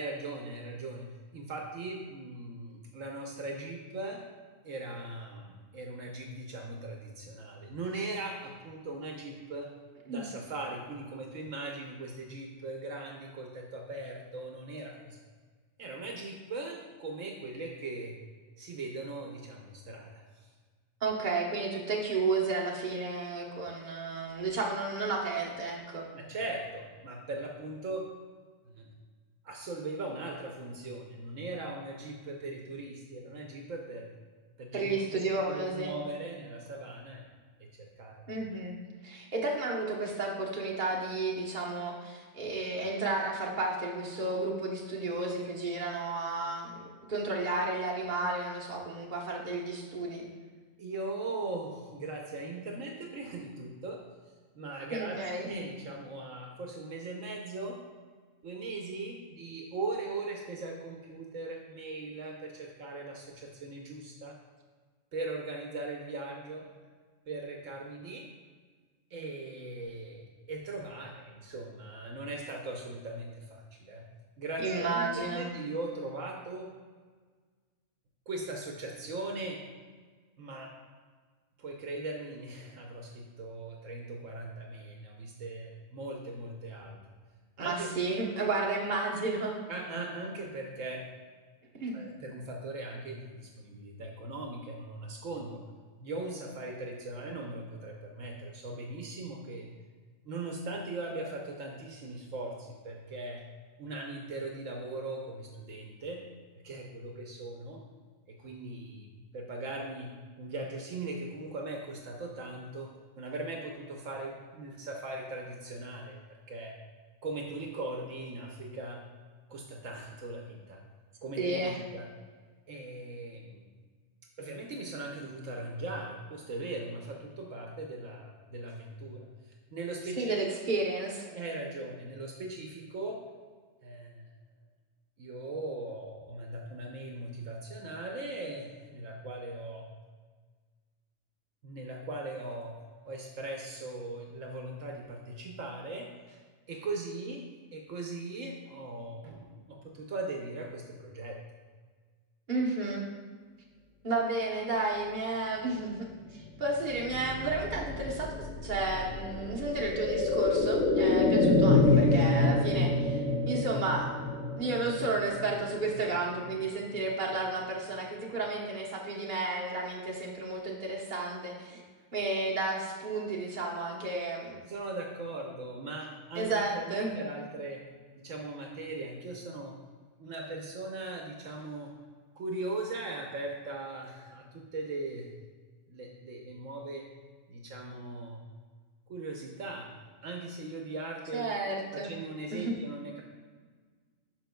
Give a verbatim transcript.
Hai ragione, hai ragione. Infatti mh, la nostra Jeep era, era una Jeep, diciamo, tradizionale. Non era appunto una Jeep da safari, quindi come tu immagini queste Jeep grandi col tetto aperto, non era così. Era una Jeep come quelle che si vedono, diciamo, in strada. Ok, quindi tutte chiuse alla fine, con, diciamo, non, non aperte, ecco. Ma certo, ma per l'appunto assolveva un'altra funzione, non era una Jeep per i turisti, era una Jeep per, per, per gli studiosi, muovere nella savana e cercare. Mm-hmm. E te come hai avuto questa opportunità di, diciamo, eh, entrare a far parte di questo gruppo di studiosi che girano a controllare gli animali, non lo so, comunque a fare degli studi? Io, grazie a internet prima di tutto, ma grazie, okay, diciamo, a forse un mese e mezzo, due mesi di ore e ore spese al computer, mail per cercare l'associazione giusta per organizzare il viaggio, per recarmi lì e, e trovare, insomma, non è stato assolutamente facile. Grazie Immagino. a internet io ho trovato questa associazione, ma puoi credermi, avrò scritto trenta o quaranta mail, ne ho viste molte molte altre. Ah sì, guarda, immagino. Anche perché per un fattore anche di disponibilità economica, non lo nascondo. Io un safari tradizionale non me lo potrei permettere, so benissimo che nonostante io abbia fatto tantissimi sforzi, perché un anno intero di lavoro come studente, che è quello che sono, e quindi per pagarmi un viaggio simile che comunque a me è costato tanto, non avrei mai potuto fare il safari tradizionale, perché come tu ricordi in Africa costa tanto la vita, come sì. E ovviamente mi sono anche dovuto arrangiare, questo è vero, ma fa tutto parte della, dell'avventura. Nello specifico, sì, dell'experience. Hai ragione, nello specifico eh, io ho mandato una mail motivazionale nella quale ho, nella quale ho, ho espresso la volontà di partecipare. E così, e così ho, ho potuto aderire a questo progetto. Mm-hmm. Va bene, dai, mi è... posso dire, mi è veramente interessato, cioè, sentire il tuo discorso, mi è piaciuto anche perché alla fine, insomma, io non sono un'esperta su questo campo, quindi sentire parlare una persona che sicuramente ne sa più di me è veramente sempre molto interessante. E dà spunti, diciamo, anche... Sono d'accordo, ma anche esatto. per altre, diciamo, materie. Anch'io sono una persona, diciamo, curiosa e aperta a tutte le, le, le, le nuove, diciamo, curiosità. Anche se io di arte, certo. facendo un esempio, non ne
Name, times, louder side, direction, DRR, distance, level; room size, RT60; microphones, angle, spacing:
voice 1, 0.0-4.2 4.6-9.7 10.1-15.2 15.8-18.2 18.6-20.5 26.1-28.1 28.6-28.9 29.4-34.1 34.6-37.2 37.6-38.3 50.8-54.0 54.5-57.8 58.4-64.4 65.1-66.7 67.3-68.3 69.1-74.0 74.4-76.7 78.3-79.6 80.4-80.8 81.6-87.0 87.6-87.9 89.7-91.1 91.9-95.6 96.0-99.7 100.2-103.4 103.8-106.2 106.6-107.8 108.3-110.1 110.4-116.2 116.5-116.7 117.2-119.0 119.5-120.8 121.2-122.1 122.7-123.7 124.4-129.3 129.7-130.4 131.3-133.2 133.8-134.3 135.2-139.9 141.6-142.8 143.0-146.4 146.7-151.4 161.7-162.3 174.7-177.8 178.2-179.8 180.2-181.9 182.4-185.3 185.9-187.1 187.5-188.4 189.1-190.0 190.2-191.6 191.9-193.2, right 2 dB, 75° right, 1 dB, 1.1 m, -39 dB
voice 2, 21.0-26.1 34.7-36.0 38.3-38.8 39.0-46.8 47.1-50.2 54.9-55.5 74.6-75.5 87.6-89.6 91.7-92.0 121.4-121.8 130.2-131.3 152.5-153.1 154.0-164.1 164.6-171.8 172.1-174.6 176.3-177.2 191.3-192.1 192.5-192.7, right 3 dB, 40° right, -3 dB, 1.2 m, -32 dB
sound 1, 156.8-166.6 166.9-167.0, left 2 dB, 60° left, 1.0 m, -27 dB
12.0 x 4.8 x 2.2 m, 1.5 s
omnidirectional pair, 1.4 m